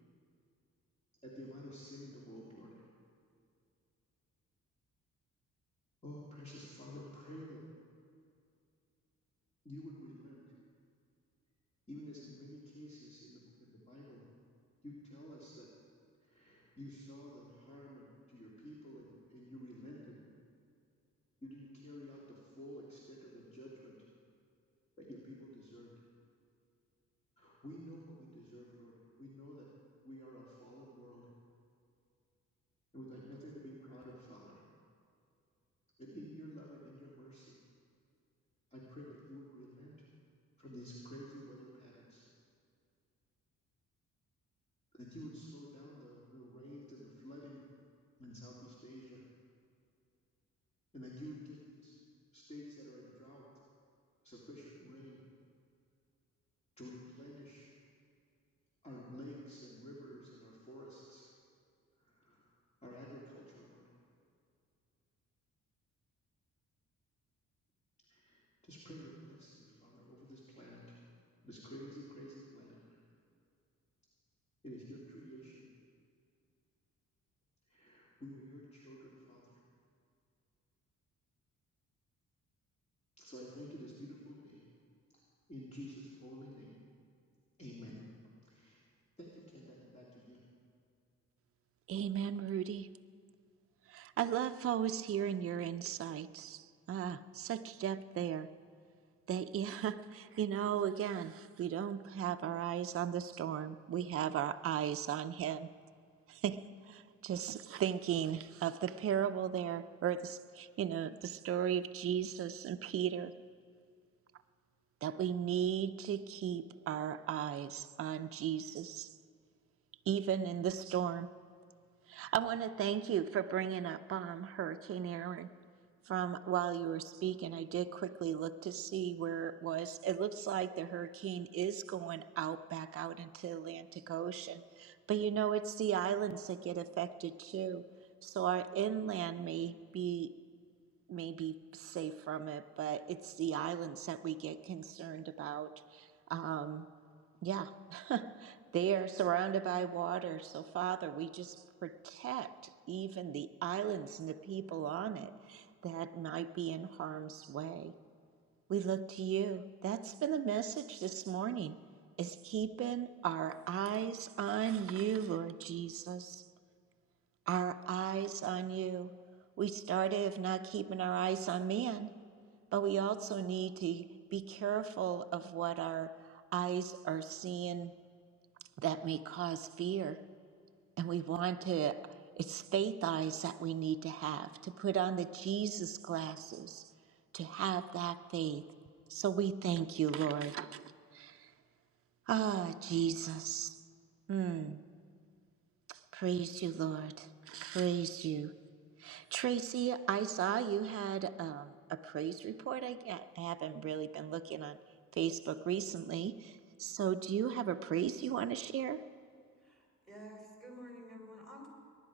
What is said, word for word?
at the amount of sin in the world, Lord. Oh, precious Father, pray that you would relent. Even as in many cases in the in the Bible, you tell us that you saw the harm and, to your people and, and you relented. You didn't carry out the full extent of the judgment that your people deserved. We know what we deserve, Lord. We know that we are a fallen world. And we've got nothing to be proud of, Father. But in your love and in your mercy, I pray that you would relent from these crazy weather patterns, that you would slow down the, the rains and the flooding in Southeast Asia, and that you would give these states that are in drought sufficient rain to replenish our lakes and rivers and our forests, our agriculture, Lord. Just pray your blessings, Father, over this planet, this crazy, crazy planet. It is your creation. We are your children, Father. So I thank you this beautiful day. In Jesus' holy name, amen. Thank you, Kenda, and back to you. Amen, Rudy. I love always hearing your insights. Ah, such depth there. That, yeah, you know, again, we don't have our eyes on the storm. We have our eyes on him. Just thinking of the parable there, or, the, you know, the story of Jesus and Peter, that we need to keep our eyes on Jesus, even in the storm. I want to thank you for bringing up um, Hurricane Erin. From while you were speaking, I did quickly look to see where it was. It looks like the hurricane is going out, back out into the Atlantic Ocean. But you know, it's the islands that get affected too. So our inland may be, may be safe from it, but it's the islands that we get concerned about. Um, yeah, they are surrounded by water. So Father, we just protect even the islands and the people on it that might be in harm's way. We look to you. That's been the message this morning, is keeping our eyes on you, Lord Jesus. Our eyes on you. We started of not keeping our eyes on man, but we also need to be careful of what our eyes are seeing that may cause fear. And we want to It's faith eyes that we need to have, to put on the Jesus glasses, to have that faith. So we thank you, Lord. Ah, Jesus. Mm. Praise you, Lord. Praise you. Tracy, I saw you had um, a praise report. I, I haven't really been looking on Facebook recently. So do you have a praise you want to share? Yes. Good morning, everyone. I'm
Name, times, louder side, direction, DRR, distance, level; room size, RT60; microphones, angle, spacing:
voice 1, 1.2-2.8 6.0-7.6 9.6-10.6 11.9-14.2 14.8-15.7 16.2-20.2 21.4-23.9 25.0-26.0 27.4-29.7 30.0-31.3 32.9-34.6 36.0-37.6 38.7-40.1 40.6-42.3 44.9-47.6 48.2-49.3 50.9-51.9 52.3-53.4 54.2-55.2 56.8-57.7 58.8-61.3 62.0-62.5 62.8-63.9 68.1-71.0 71.4-73.0 74.6-75.7 77.7-79.6 83.2-84.6 85.5-86.7 87.6-88.0 88.4-88.8 89.2-90.4, equal, 20° left, -6 dB, 3.1 m, -51 dB
voice 2, 91.9-92.9 93.9-98.5 99.3-105.7 106.3-113.3 115.0-119.1 120.1-121.3 122.1-125.5 126.1-137.8 138.2-140.3 141.1-146.9 147.4-151.6 151.8-157.9 158.7-161.8 162.2-166.5 167.5-169.1 169.6-172.1 172.7-177.9 178.8-180.2 181.0-186.9 187.3-188.6 189.1-191.5 192.3-193.8 194.3-194.8 195.9-198.5 199.0-204.8 205.1-209.0, right 9 dB, 50° right, 9 dB, 0.5 m, -36 dB
voice 3, 209.6-211.7, equal, ahead, 0 dB, 4.2 m, -51 dB
21.5 x 11.0 x 5.0 m, 2.3 s
cardioid pair, 90°, 30 cm